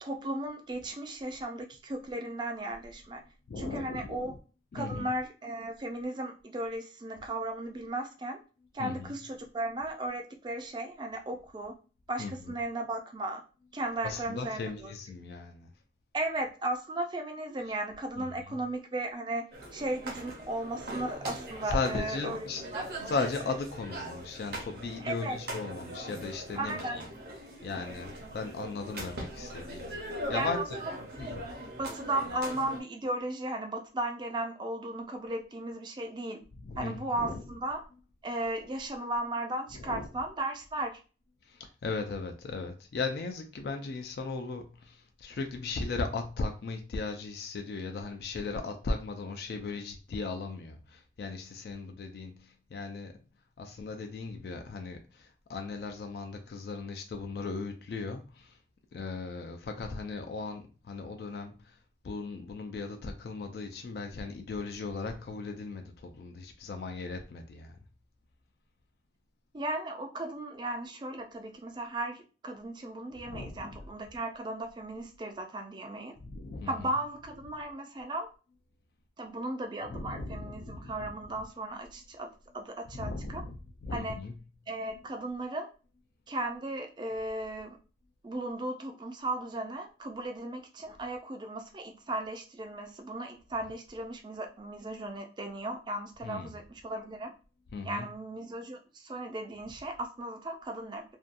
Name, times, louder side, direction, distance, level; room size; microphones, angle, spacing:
voice 1, 0.0-3.2 3.6-4.3 4.7-8.4 8.7-11.7 12.1-13.4 13.7-14.9 16.1-22.5 22.7-22.9 25.0-25.4 26.5-27.1 30.3-30.9 31.2-31.4 31.7-36.4 36.8-37.8 38.2-41.0 69.5-76.2 76.7-78.3 79.2-82.3 82.5-83.4 83.9-84.2 84.7-85.7 86.3-87.8 88.2-97.3 97.8-101.0, right 1 dB, 25° right, 0.4 m, -36 dB
voice 2, 3.5-4.4 4.7-5.1 8.8-9.1 12.2-12.5 14.0-15.7 18.2-18.6 21.6-22.6 23.1-27.0 27.6-30.0 30.3-30.8 31.2-31.5 36.6-37.4 39.7-40.1 41.5-53.2 53.6-58.6 58.9-61.8 62.0-67.8 73.2-73.8 76.2-76.9 79.9-81.1 82.9-83.6 83.8-84.3 96.2-96.6 97.7-98.1, left 3 dB, 65° left, 0.3 m, -37 dB
Ambience diningroom, 19.5-32.8, right 1 dB, 60° right, 0.6 m, -41 dB
2.6 x 2.2 x 2.5 m
head